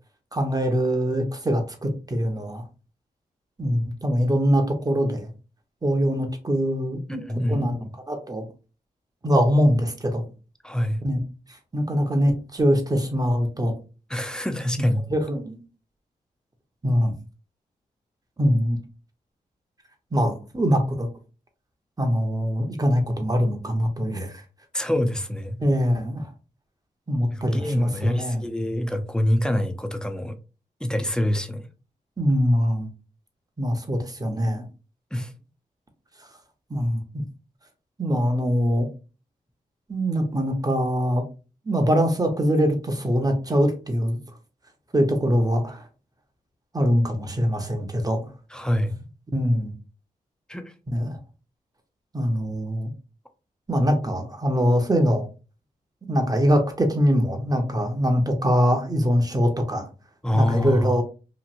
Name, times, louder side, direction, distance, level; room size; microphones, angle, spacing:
voice 1, 0.3-2.6 3.6-5.3 5.8-7.2 7.5-7.8 8.1-8.5 9.2-10.3 11.0-11.2 11.7-13.7 15.1-15.6 16.8-17.1 18.4-18.8 20.1-21.1 22.0-24.4 25.6-26.3 27.1-28.4 32.2-32.9 33.6-34.7 36.7-37.2 38.0-38.9 39.9-41.2 41.7-44.2 44.9-45.8 46.7-48.3 49.3-49.7 50.9-51.2 52.1-52.9 53.7-55.2 56.1-59.9 60.3-61.0, equal, 25° right, 0.8 m, -23 dB
voice 2, 7.1-7.9 10.6-11.0 14.1-15.0 24.7-25.6 27.3-30.3 30.8-31.7 35.1-35.3 48.5-49.1 50.5-50.7 60.2-61.0, left 1 dB, 5° left, 0.6 m, -25 dB
3.0 x 2.5 x 2.5 m
cardioid pair, 65°, 15 cm